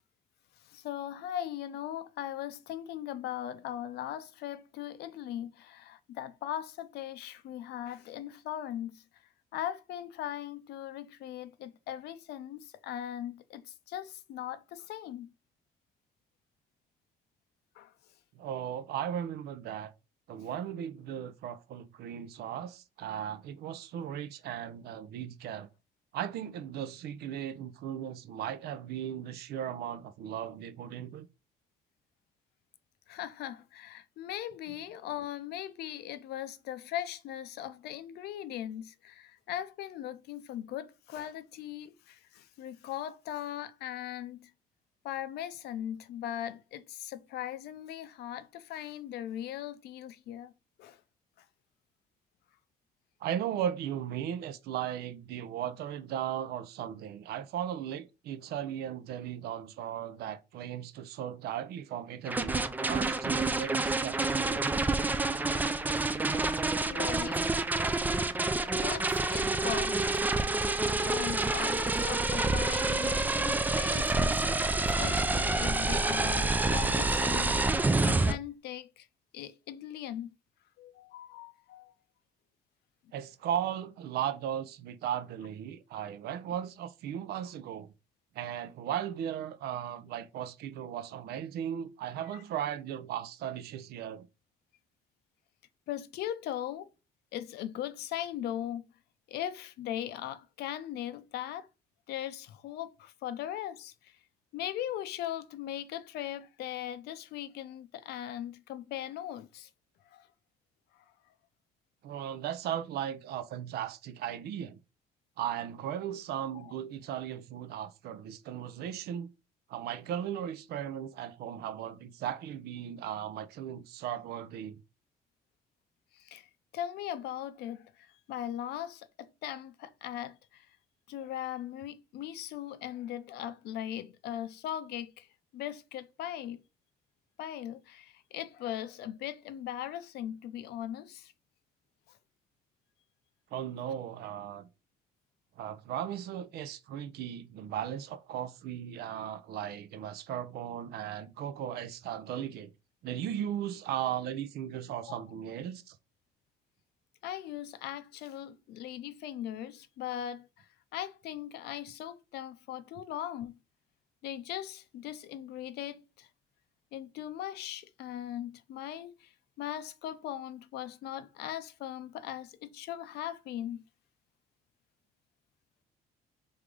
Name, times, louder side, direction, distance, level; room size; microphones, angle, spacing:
voice 1, 0.6-9.0 9.5-15.3 17.8-17.9 33.1-44.5 45.0-50.5 50.8-51.0 66.5-66.6 66.9-67.4 68.7-70.3 71.0-79.1 79.3-80.3 80.8-81.9 92.3-92.4 95.9-96.9 97.3-98.9 99.3-101.7 102.1-104.2 104.5-109.7 110.1-110.3 116.5-116.7 126.1-126.5 126.7-130.7 131.1-135.3 135.5-136.6 137.4-141.3 155.1-155.2 157.2-160.7 160.9-163.5 164.2-166.3 166.9-169.3 169.6-173.8, left 11 dB, 75° left, 0.5 m, -39 dB
voice 2, 18.4-19.9 20.3-25.7 26.1-31.3 53.2-64.7 83.1-87.9 88.3-94.3 112.0-114.8 115.4-119.3 119.7-124.8 143.5-144.7 145.6-152.7 153.0-156.0, right 10 dB, 70° right, 0.6 m, -37 dB
sound 1, 62.3-78.3, right 2 dB, 10° right, 0.3 m, -28 dB
3.5 x 3.3 x 3.7 m
cardioid pair, 110°, 17 cm